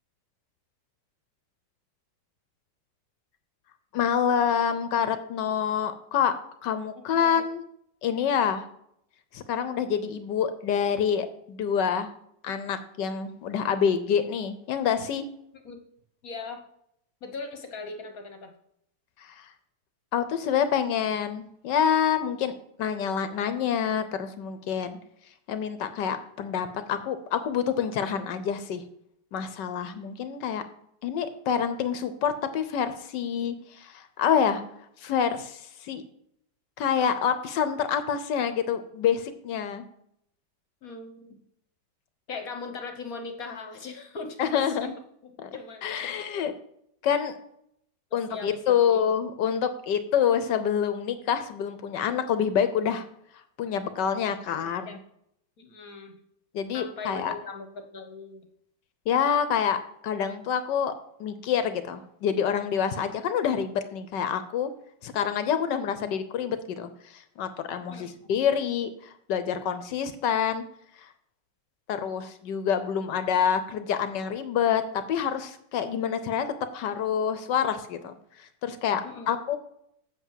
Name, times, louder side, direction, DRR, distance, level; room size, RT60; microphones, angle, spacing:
voice 1, 3.9-6.3 6.6-7.6 8.0-8.7 9.3-12.1 12.4-15.2 19.2-19.5 20.1-22.5 22.8-25.0 25.5-28.8 29.3-30.6 31.0-34.6 35.0-36.0 36.8-39.8 44.4-44.9 45.4-45.5 45.8-46.5 47.0-47.3 48.1-53.0 53.6-54.9 56.5-57.3 59.1-60.9 61.2-64.7 65.0-70.6 71.0-71.1 71.9-76.5 76.7-79.0 79.3-79.6, left 8 dB, 75° left, 10 dB, 1.3 m, -27 dB
voice 2, 6.9-7.5 15.6-15.8 16.2-16.6 17.2-18.5 40.8-41.4 42.3-44.9 45.2-46.1 48.3-49.0 54.6-55.0 55.6-56.2 56.7-58.5 67.9-68.1 79.0-79.3, left 4 dB, 55° left, 5 dB, 1.5 m, -40 dB
8.1 x 6.1 x 7.4 m, 0.75 s
omnidirectional pair, 2.0 m